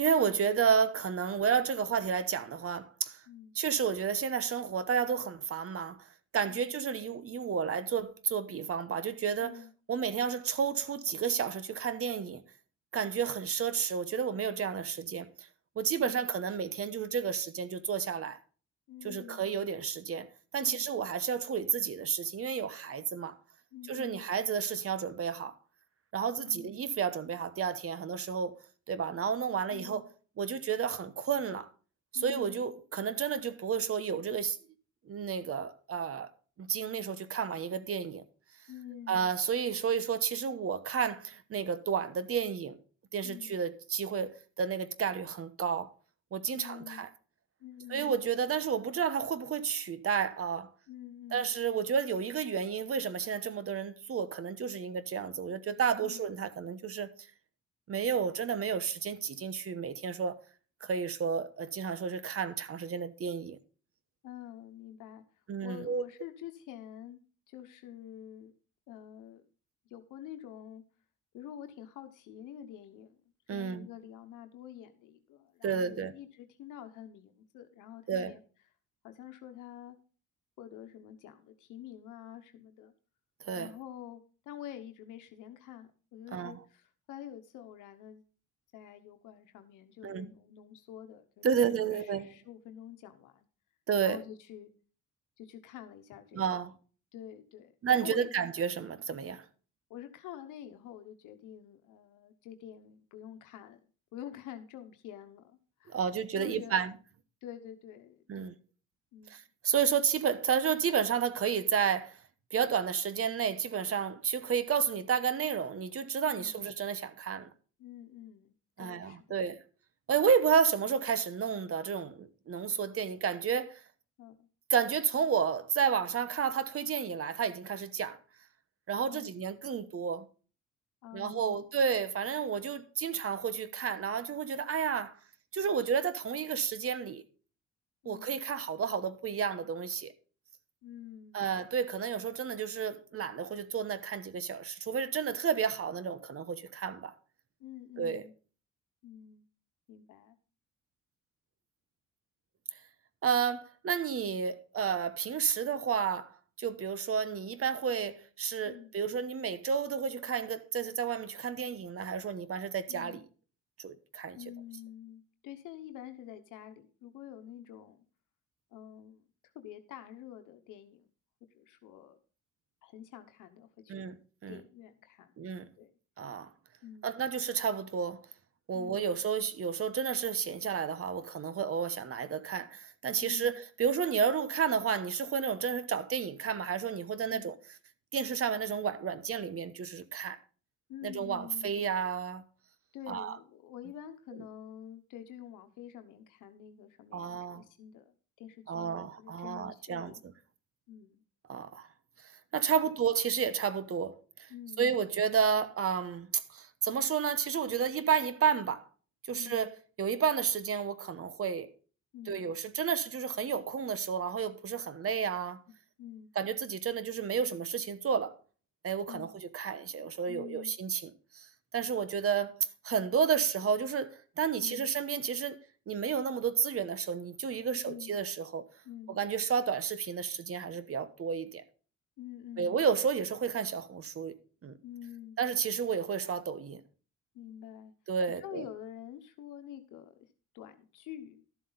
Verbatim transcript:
因为我觉得可能围绕这个话题来讲的话，嗯。确实我觉得现在生活大家都很繁忙，感觉就是以以我来做做比方吧，就觉得嗯。我每天要是抽出几个小时去看电影，感觉很奢侈，我觉得我没有这样的时间。我基本上可能每天就是这个时间就坐下来，就是可以嗯。有点时间，但其实我还是要处理自己的事情，因为有孩子嘛，就是你嗯。孩子的事情要准备好，然后自己的嗯。衣服要准备好，第二天很多时候，对吧？然后弄完了以嗯。后，我就觉得很困了，所以我嗯。就可能真的就不会说有这个心那个，呃，精力说去看完一个电影。嗯。呃，所以所以说其实我看那个短的电影、电视剧嗯。的机会的那个概率很高，我经常嗯，看。所以我嗯。觉得但是我不知道它会不会取代啊，但嗯。是我觉得有一个原因，为什么现在这么多人做，可能就是应该这样子，我觉得绝大多数人嗯。他可能就是没有真的没有时间挤进去，每天说可以说呃，经常说是看长时间的电影。嗯，明白。我嗯。我是之前就是，呃，有过那种比如说我挺好奇那个电影，是那个嗯。里奥纳多演的一个，然后对对对。也一直听到他的名字，然后他也对。好像说他获得什么奖的提名啊什么的。然对。后但我也一直没时间看，我就是嗯。后来有一次偶然地在油管上面就有那嗯。种浓缩的，就对对对对十对。十五分钟讲完，然后对。就去就去看了一下这个。哦。对对，那你觉得然后我感觉什么怎么样？我是看完那以后，我就决定，呃，这电影不用看不用看正片了，哦，就觉得因为我觉得一般。对对对对，嗯。嗯。所以说基本他说基本上他可以在比较短的时间内，基本上就可以告诉你大概内容，你就知道你是不嗯。是真的想看了。嗯嗯，哎呀，对是。对。哎，我也不知道他什么时候开始弄的这种浓缩电影，感觉嗯。感觉从我在网上看到他推荐以来，他已经开始讲，然后这几嗯。年更多。然后哦。对，反正我就经常会去看，然后就会觉得，哎呀，就是我觉得在同一个时间里，我可以嗯。看好多好多不一样的东西。嗯。呃，对，可能有时候真的就是懒得会去坐那看几个小时，除非是真的特别好的那种，可能会去看吧。嗯嗯，对。嗯，明白。呃，那你，呃，平时的话，就比如说你一般会是嗯。比如说你每周都会去看一个在在外面去看电影呢，还是说你一般是在家嗯。里就看一些东西？嗯，对，现在一般是在家里，如果有那种，嗯，特别大热的电影，或者说很想看的会去嗯嗯，电影院看，嗯，对。啊，那嗯。那就是差不多。我我嗯。有时候有时候真的是闲下来的话，我可能会偶尔想拿一个看。但其实嗯。比如说你要如果看的话，你是会那种真是找电影看吗？还是说你会在那嗯。种电视上面那种软软件里面就是看，那种网飞嗯。呀，啊，对，我一般可嗯。能对，就用网飞上面看那个上面有什么哦。新的电视剧啊，哦，或者真人哦，这样秀。子。嗯。哦，那差不对。多，其实也差不多。所以我嗯。觉得，嗯，怎么说呢，其实我觉得一半一半吧。就嗯。是有一半的时间我可能会对，嗯。有时真的是就是很有空的时候，然后又不是很累啊，嗯嗯。感觉自己真的就是没有什么事情做了，哎，我可能会嗯。去看一下，有时候有有嗯。心情。但是我觉得很多的时候，就是当你其实嗯。身边其实你没有那么多资源的时候，你就一个手机嗯，的时候，我嗯。感觉刷短视频的时间还是比较多一点。嗯对，我嗯。有时候也是会看小红书，嗯，嗯。但是其实我也会刷抖音。明白，我对对。看到有的人说那个短剧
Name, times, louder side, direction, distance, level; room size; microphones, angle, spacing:
voice 1, 0.0-3.2 3.5-6.1 6.3-9.6 9.9-12.4 12.9-15.5 15.8-18.4 19.0-23.3 23.9-25.5 26.1-28.6 28.9-30.0 30.4-31.7 32.1-34.6 35.1-36.3 36.6-38.2 39.1-42.8 43.1-45.9 46.3-47.1 47.9-50.7 51.3-57.1 57.9-60.4 60.8-63.6 65.5-66.0 73.5-73.9 75.6-76.1 78.1-78.3 83.4-83.7 86.3-86.6 90.0-90.3 91.4-92.4 93.9-94.2 96.3-96.7 97.8-99.4 105.9-106.9 108.3-108.5 109.3-112.2 112.5-117.5 118.8-119.6 120.1-123.8 124.7-128.2 128.9-130.3 131.1-135.2 135.5-137.2 138.0-140.1 141.3-147.1 148.0-148.2 153.2-163.2 163.8-164.4 173.9-174.2 174.4-174.6 175.4-175.7 176.2-176.5 177.0-178.2 178.7-187.5 188.1-190.4 191.0-192.4 193.1-193.4 197.1-197.6 198.7-200.1 201.5-201.9 202.2-204.5 204.8-208.9 209.3-211.7 212.3-215.6 216.3-218.4 218.8-221.5 221.7-222.5 222.8-225.6 225.9-228.6 229.1-231.6 232.6-234.3 234.6-234.7 235.4-236.8 238.1-238.6, right 7 dB, 50° right, 1.1 m, -31 dB
voice 2, 9.4-9.7 16.0-16.2 18.9-19.4 20.6-20.8 23.7-24.2 26.4-26.7 29.7-29.9 32.1-32.6 38.7-39.2 43.2-43.5 46.5-47.0 47.6-48.1 50.9-51.5 56.0-56.2 64.2-67.2 67.5-68.5 68.9-69.4 69.8-70.8 71.3-73.2 73.5-78.4 79.0-80.0 80.6-82.9 83.5-88.2 88.7-91.5 91.8-93.5 94.0-94.7 95.4-96.6 97.1-98.3 99.9-103.8 104.1-106.0 106.3-106.8 107.4-108.6 109.1-109.4 116.3-116.6 117.8-119.5 124.2-124.5 129.1-129.3 131.0-131.8 138.0-138.3 140.8-141.5 147.6-148.3 149.0-149.5 149.9-150.4 158.6-158.9 162.9-163.2 164.3-168.0 168.7-169.2 169.5-171.1 171.5-172.2 172.8-174.2 174.5-175.3 175.8-175.9 176.8-177.1 178.7-179.1 183.2-183.6 187.3-187.5 190.9-191.7 192.9-200.2 200.9-201.2 202.8-202.9 204.5-205.1 209.3-209.6 212.1-212.4 216.0-216.3 219.1-219.3 220.3-220.7 224.6-224.9 227.7-228.1 228.8-229.2 232.2-232.8 234.8-235.4 237.3-237.9 238.4-240.2 240.5-241.4, left 11 dB, 90° left, 1.1 m, -47 dB
12.5 x 7.6 x 4.0 m
cardioid pair, 90°, 30 cm